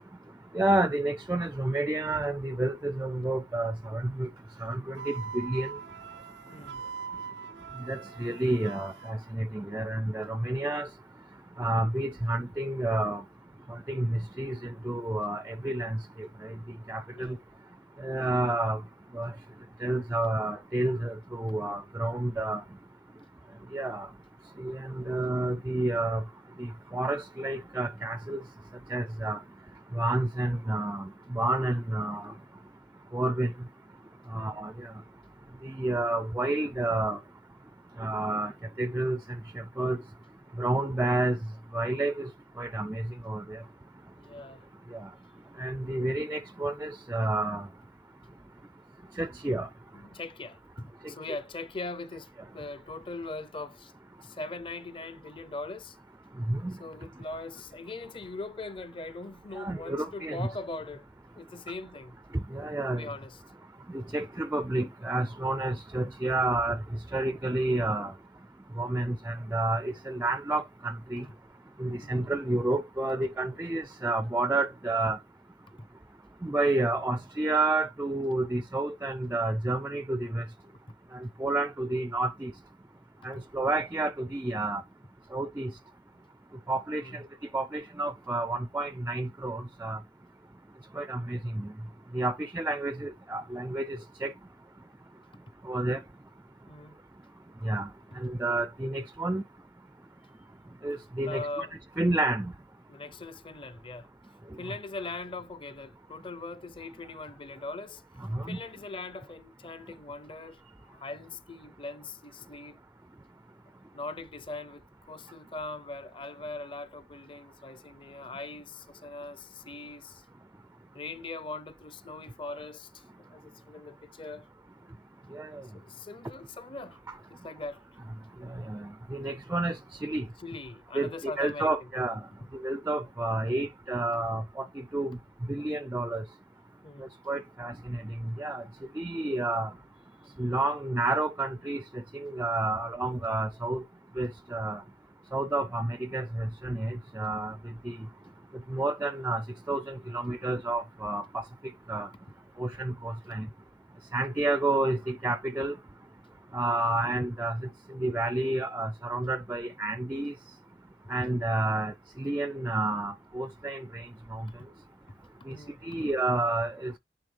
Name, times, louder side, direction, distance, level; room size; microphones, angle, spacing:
voice 1, 0.5-4.3 4.6-5.7 7.9-10.9 11.6-13.2 13.9-16.0 16.9-17.4 18.0-18.8 19.1-19.3 19.8-22.6 23.7-24.1 24.6-26.2 26.6-28.4 28.9-29.4 29.9-32.3 33.1-33.5 34.3-34.9 35.6-37.2 38.0-38.5 38.8-39.2 39.5-40.0 40.6-41.4 41.7-42.3 42.6-43.6 44.9-45.1 45.6-47.7 49.2-49.7 56.5-56.8 59.5-60.5 62.3-63.1 63.9-66.8 67.1-68.1 68.8-71.3 71.8-75.2 76.4-80.4 81.1-82.5 83.2-84.8 85.3-85.7 86.7-87.2 87.5-90.0 90.9-91.7 92.1-94.3 95.6-96.0 97.6-97.9 98.2-99.4 100.8-101.7 102.0-102.5 108.3-108.6 125.3-125.6 128.7-130.3 130.9-132.2 132.6-134.7 134.9-135.2 135.5-136.2 137.3-138.0 138.4-138.6 139.0-139.7 140.4-143.8 144.2-144.8 145.3-147.6 147.8-148.0 148.7-149.4 149.7-151.4 151.9-152.1 152.6-153.5 154.1-155.7 156.5-157.6 158.0-160.3 161.1-164.5 165.5-165.6 165.8-167.0, right 2 dB, 10° right, 0.3 m, -30 dB
Wind instrument woodwind instrument, 5.0-9.2, right 6 dB, 80° right, 0.5 m, -41 dB
voice 2, 6.5-6.8 17.1-17.4 34.3-34.6 44.2-44.7 49.9-52.3 52.5-53.9 54.2-56.0 56.8-61.1 61.4-62.2 62.9-63.4 71.9-72.2 83.5-83.7 87.0-87.2 96.7-97.0 101.3-101.7 102.9-104.1 104.6-108.0 108.3-110.6 110.9-112.8 113.9-120.2 120.9-124.5 125.7-127.0 127.3-127.8 130.4-131.7 136.8-137.1 156.9-157.0 165.4-165.8, left 2 dB, 30° left, 0.6 m, -41 dB
9.8 x 3.5 x 3.3 m
head